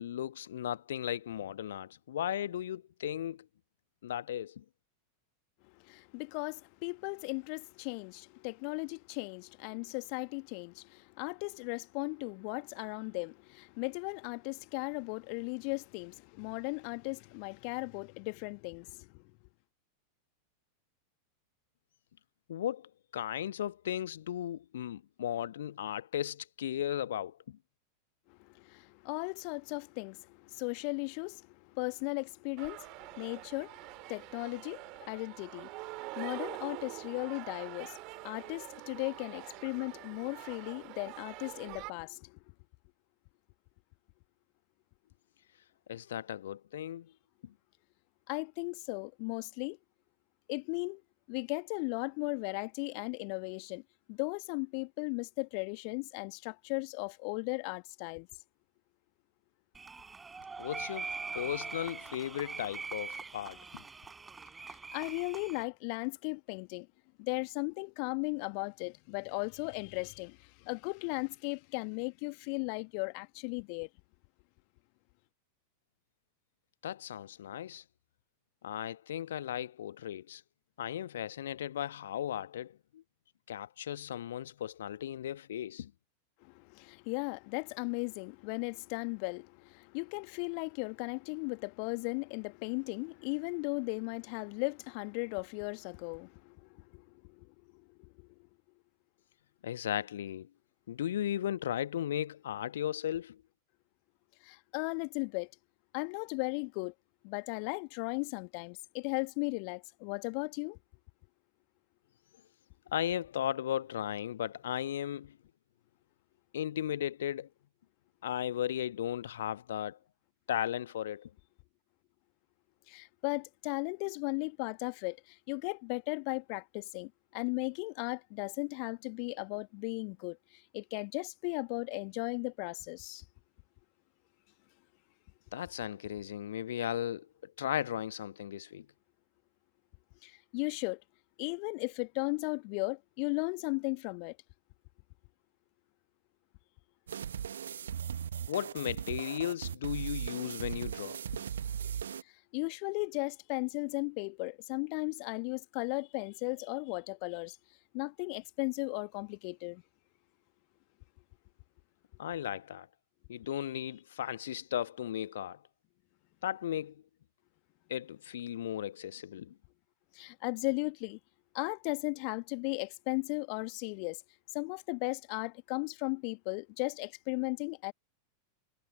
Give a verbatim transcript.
looks nothing like modern arts. Why do you think that is? Because people's interests changed, technology changed, and society changed. Artists respond to what's around them. Medieval artists care about religious themes, modern artists might care about different things. What kinds of things do mm, modern artists care about? All sorts of things: social issues, personal experience, nature, technology, identity. Modern art is really diverse. Artists today can experiment more freely than artists in the past. Is that a good thing? I think so, mostly. It means we get a lot more variety and innovation, though some people miss the traditions and structures of older art styles. What's your personal favorite type of art? I really like landscape painting. There's something calming about it, but also interesting. A good landscape can make you feel like you're actually there. That sounds nice. I think I like portraits. I am fascinated by how art captures someone's personality in their face. Yeah, that's amazing when it's done well. You can feel like you're connecting with the person in the painting even though they might have lived hundred of years ago. Exactly. Do you even try to make art yourself? A little bit. I'm not very good, but I like drawing sometimes. It helps me relax. What about you? I have thought about trying, but I am intimidated. I worry I don't have the talent for it. But talent is only part of it. You get better by practicing. And making art doesn't have to be about being good, it can just be about enjoying the process. That's encouraging. Maybe I'll try drawing something this week. You should. Even if it turns out weird, you learn something from it. What materials do you use when you draw? Usually just pencils and paper. Sometimes I'll use colored pencils or watercolors. Nothing expensive or complicated. I like that. You don't need fancy stuff to make art. That make it feel more accessible. Absolutely. Art doesn't have to be expensive or serious. Some of the best art comes from people just experimenting and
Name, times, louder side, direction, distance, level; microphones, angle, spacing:
voice 1, 0.0-3.5 4.0-4.6 22.5-27.6 45.9-47.1 47.4-47.5 60.6-63.8 76.8-77.8 78.6-80.4 80.8-83.0 83.5-85.9 99.6-100.5 100.9-103.4 112.9-115.4 116.5-117.5 118.2-120.0 120.5-121.3 135.5-138.9 148.5-151.2 162.2-162.9 163.3-165.6 166.4-167.0 167.9-169.5, left 11 dB, 60° left, 1.3 m, -36 dB
voice 2, 5.8-19.2 28.3-42.4 48.3-49.8 50.5-51.0 51.3-53.8 54.1-58.3 64.7-66.9 67.2-73.9 86.4-98.3 104.4-105.5 105.9-106.9 107.2-110.8 122.9-133.2 140.2-141.0 141.4-144.4 152.2-157.6 157.9-159.8 170.1-171.2 171.5-174.2 174.5-177.9, left 40 dB or more, 45° left, 1.6 m, -36 dB
sound 1, 32.6-41.9, right 24 dB, 40° right, 2.8 m, -45 dB
sound 2, 59.7-65.6, right 4 dB, 15° right, 3.9 m, -42 dB
sound 3, 147.1-152.2, right 8 dB, 65° right, 0.9 m, -38 dB
figure-of-eight pair, 90°, 0 cm